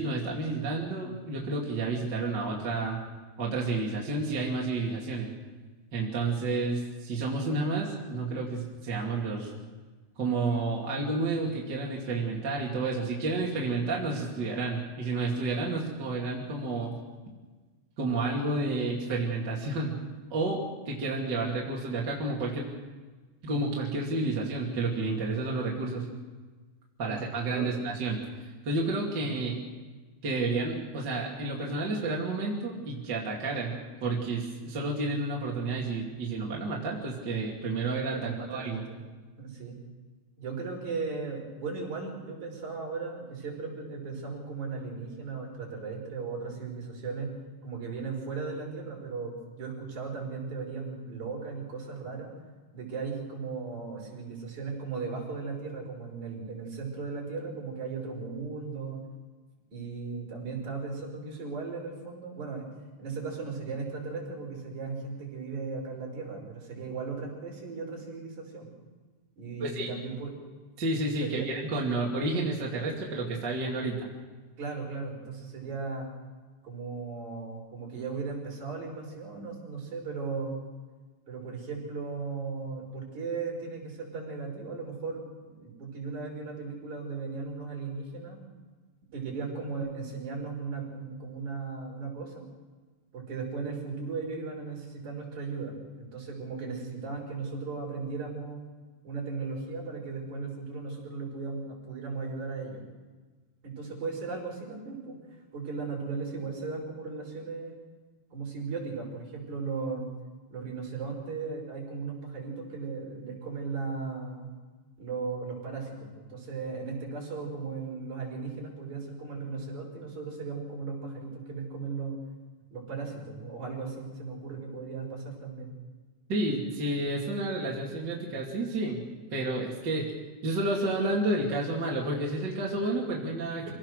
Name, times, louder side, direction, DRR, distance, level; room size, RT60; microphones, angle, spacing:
voice 1, 0.0-3.0 3.4-5.3 5.9-9.5 10.2-17.0 18.0-19.9 20.3-22.7 23.4-26.1 27.0-28.2 28.6-29.6 30.2-38.8 69.6-69.9 70.8-74.1 126.3-129.0 129.3-130.1 130.4-133.7, right 2 dB, 30° right, -3 dB, 2.8 m, -30 dB
voice 2, 38.1-39.0 39.4-39.8 40.4-47.3 47.6-52.3 52.7-59.0 59.7-62.7 63.0-68.7 69.4-70.4 71.2-71.5 74.6-76.1 76.6-80.6 81.3-88.4 89.1-92.5 93.1-98.6 99.0-102.8 103.6-105.2 105.5-107.8 108.3-110.1 110.5-114.5 115.0-115.9 116.2-122.2 122.7-125.7, right 4 dB, 45° right, -2 dB, 6.6 m, -37 dB
26.5 x 18.0 x 6.6 m, 1.3 s
omnidirectional pair, 4.6 m